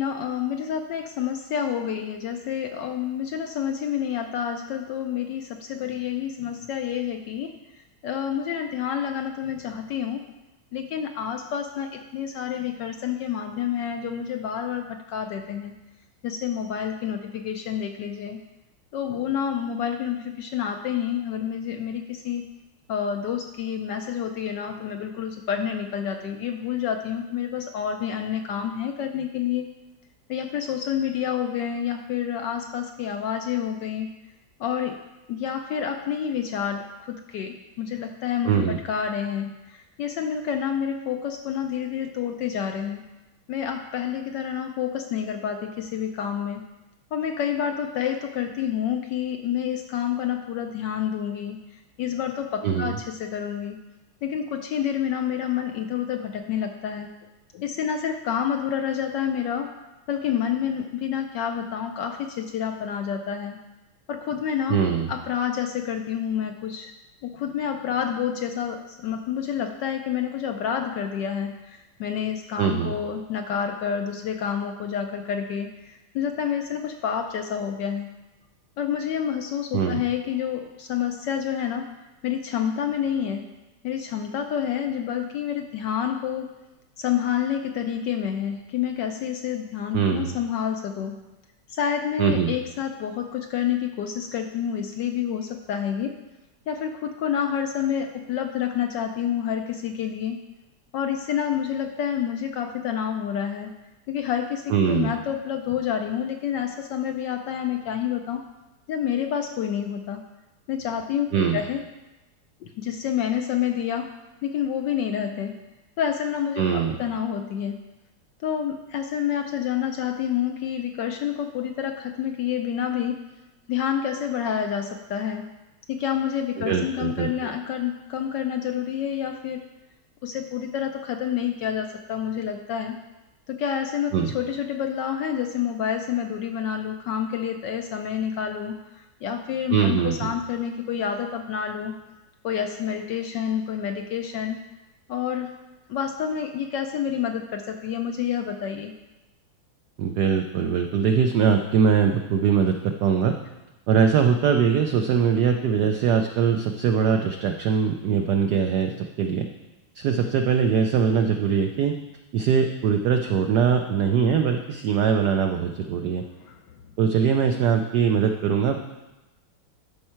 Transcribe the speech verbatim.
ना अ, मेरे साथ ना एक समस्या हो गई है जैसे अ, मुझे ना समझ ही में नहीं आता आजकल तो मेरी सबसे बड़ी यही समस्या ये है कि अ, मुझे ना ध्यान लगाना तो मैं चाहती हूँ लेकिन आसपास ना इतने सारे विकर्षण के माध्यम हैं जो मुझे बार बार भटका देते हैं। जैसे मोबाइल की नोटिफिकेशन देख लीजिए, तो वो ना मोबाइल की नोटिफिकेशन आते ही अगर मुझे मेरी किसी अ, दोस्त की मैसेज होती है ना तो मैं बिल्कुल उसे पढ़ने निकल जाती हूँ। ये भूल जाती हूँ कि मेरे पास और भी अन्य काम हैं करने के लिए, या फिर सोशल मीडिया हो गए या फिर आसपास की आवाज़ें हो गई, और या फिर अपने ही विचार खुद के मुझे लगता है मुझे हुँ, भटका रहे हैं। ये सब मिलकर ना मेरे फ़ोकस को ना धीरे-धीरे तोड़ते जा रहे हैं। मैं अब पहले की तरह ना फ़ोकस नहीं कर पाती किसी भी काम में, और मैं कई बार तो तय तो करती हूँ कि मैं इस काम का ना पूरा ध्यान दूँगी, इस बार तो पक्का हुँ, अच्छे से करूँगी। लेकिन कुछ ही देर में ना मेरा मन इधर-उधर भटकने लगता है। इससे ना सिर्फ़ काम अधूरा रह जाता है मेरा, बल्कि मन में भी ना क्या बताऊँ काफ़ी चिड़चिड़ापन आ जाता है। और खुद में ना हुँ, अपराध जैसे करती हूँ मैं कुछ, वो खुद में अपराध बोध जैसा स मतलब मुझे लगता है कि मैंने कुछ अपराध कर दिया है। मैंने इस हुँ, काम हुँ, को नकार कर दूसरे कामों को जाकर करके, मुझे लगता है मेरे से ना कुछ पाप जैसा हो गया है। और मुझे ये महसूस होता हुँ, है कि जो समस्या जो है ना, मेरी क्षमता में नहीं है। मेरी क्षमता तो है, ज बल्कि मेरे ध्यान को सँभालने के तरीके में है कि मैं कैसे इसे ध्यान को ना हुँ, सँभाल सकूँ। शायद मैं हुँ, हुँ, एक साथ बहुत कुछ करने की कोशिश करती हूँ, इसलिए भी हो सकता है ये। या फिर खुद को ना हर समय उपलब्ध रखना चाहती हूँ हर किसी के लिए, और इससे ना मुझे लगता है मुझे काफ़ी तनाव हो रहा है। क्योंकि हर किसी के लिए मैं तो उपलब्ध हो जा रही हूँ, लेकिन ऐसा समय भी आता है, मैं क्या ही बताऊँ, जब मेरे पास कोई नहीं होता। मैं चाहती हूँ कोई रहे, जिससे मैंने समय दिया, लेकिन वो भी नहीं रहते। तो ऐसे में ना मुझे काफ़ी हुँ, तनाव होती है। तो ऐसे में मैं आपसे जानना चाहती हूँ कि विकर्षण को पूरी तरह खत्म किए बिना भी ध्यान कैसे बढ़ाया जा सकता है? कि क्या मुझे विकर्षण बिल्कुल, कम करना बिल्कुल। कर कम करना ज़रूरी है, या फिर उसे पूरी तरह तो ख़त्म नहीं किया जा सकता मुझे लगता है। तो क्या ऐसे में हुँ, कुछ छोटे-छोटे बदलाव हैं, जैसे मोबाइल से मैं दूरी बना लूँ, काम के लिए तय समय निकालूँ, या फिर हुँ, मन को हुँ, हुँ, शांत करने की कोई आदत अपना लूँ, कोई ऐसी मेडिटेशन, कोई मेडिकेशन, और वास्तव में ये कैसे मेरी मदद कर सकती है, मुझे यह बताइए? बिल्कुल, बिल्कुल। देखिए, इसमें आपकी मैं बखूबी मदद कर पाऊँगा और ऐसा होता भी है कि सोशल मीडिया की वजह से आजकल सबसे बड़ा डिस्ट्रैक्शन ये बन गया है सबके लिए। इसलिए सबसे पहले यह समझना ज़रूरी है कि इसे पूरी तरह छोड़ना नहीं है, बल्कि सीमाएँ बनाना बहुत ज़रूरी है। तो चलिए, मैं इसमें आपकी मदद करूँगा।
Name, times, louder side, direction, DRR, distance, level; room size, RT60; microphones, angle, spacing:
voice 1, 0.0-10.2 10.7-15.7 16.2-18.4 18.9-22.5 22.9-29.7 30.3-34.1 34.6-35.0 35.3-43.0 43.5-46.6 47.1-53.8 54.2-57.1 57.5-59.7 60.1-63.6 64.1-64.8 65.1-66.9 67.2-78.1 78.8-81.9 82.2-83.4 83.8-86.5 87.0-91.2 91.7-96.1 96.7-100.4 100.9-103.7 104.1-108.4 108.9-110.2 110.7-111.8 112.6-114.1 114.4-115.6 116.0-117.8 118.4-123.2 123.7-125.4 125.9-129.6 130.2-133.0 133.5-141.9 142.4-144.6 145.1-145.5 145.9-148.9 166.4-166.6, left 9 dB, 75° left, 5 dB, 1.0 m, -28 dB
voice 2, 38.4-38.8 52.6-52.9 64.7-65.1 72.6-72.9 79.7-80.0 89.9-90.4 92.2-92.5 104.7-105.1 111.3-111.6 116.6-117.0 126.6-127.5 134.1-134.3 139.7-140.3 150.0-153.4 153.9-159.5 159.9-161.9 162.3-166.2 167.0-168.8, right 7 dB, 80° right, 6 dB, 0.9 m, -22 dB
12.0 x 5.6 x 4.4 m, 1.0 s
omnidirectional pair, 2.4 m